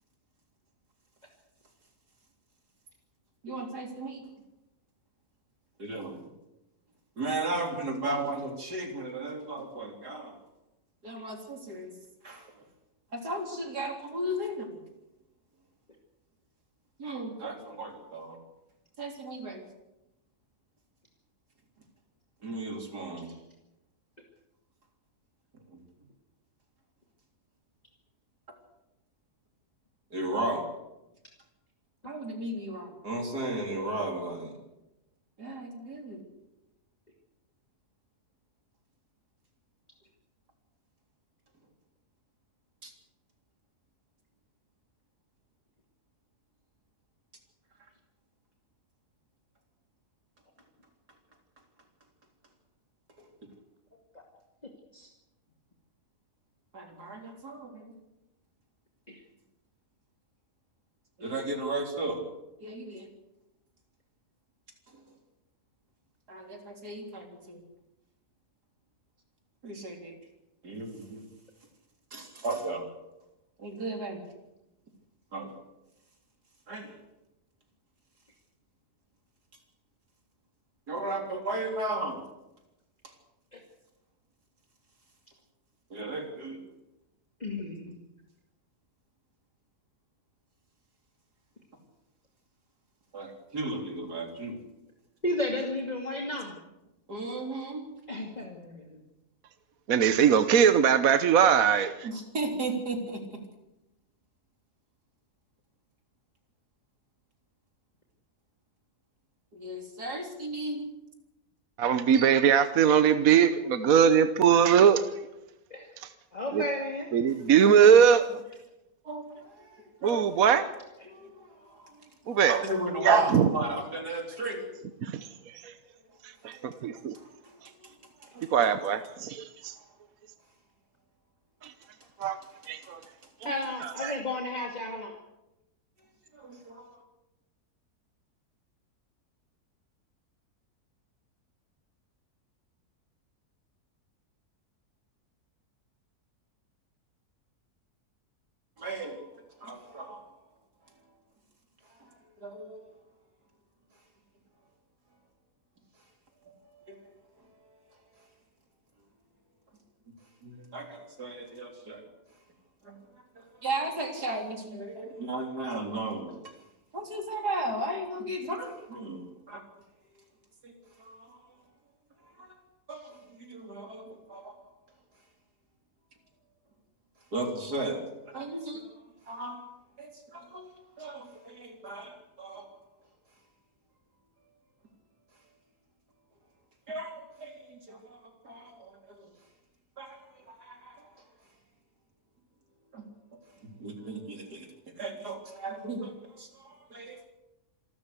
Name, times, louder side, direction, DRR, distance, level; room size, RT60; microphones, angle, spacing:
voice 1, 3.4-4.2 5.8-6.2 7.2-10.4 11.0-11.9 12.2-12.6 13.1-14.8 17.0-18.4 19.0-19.6 22.4-23.3 25.7-25.8 30.1-30.7 32.0-34.6 35.4-36.2 42.8-42.9 53.2-53.3 56.7-57.8 61.2-62.2 62.6-63.1 64.9-65.0 66.3-67.6 69.6-70.1 70.6-71.3 72.1-72.9 73.6-74.2 75.3-75.5 76.7-77.0 80.9-82.2 83.0-83.1 85.9-86.6 93.1-94.6 97.1-97.9 102.0-103.2 109.5-110.8 119.0-120.3 121.0-122.1 122.4-124.7 126.1-126.2 126.5-126.7 127.1-128.8 129.6-129.8 136.3-137.0 148.8-150.3 151.9-152.8 156.7-158.2 160.4-162.1 162.8-163.0 163.3-166.6 166.9-169.6 170.1-170.2 170.6-171.5 172.2-172.6 172.9-174.6 177.3-179.6 180.0-182.8 186.9-189.3 190.0-191.1 192.9-193.1 193.6-194.7 195.0-197.3, right 2 dB, 80° right, 3 dB, 4.3 m, -36 dB
voice 2, 87.4-87.9 95.2-96.6 98.1-99.0 115.7-116.0 116.3-117.1 121.0-121.1 133.4-135.1, left 1 dB, 25° left, 0 dB, 2.5 m, -33 dB
voice 3, 99.9-101.9 111.8-115.0 116.5-116.6 117.1-118.2 120.0-120.6 122.3-122.6 123.0-123.5 125.0-125.7 126.4-127.1 128.5-129.7 131.6-131.7 132.2-132.4 132.7-133.0 134.0-134.1, right 8 dB, 65° right, 11 dB, 1.3 m, -21 dB
27.0 x 13.0 x 8.2 m, 0.95 s
omnidirectional pair, 1.7 m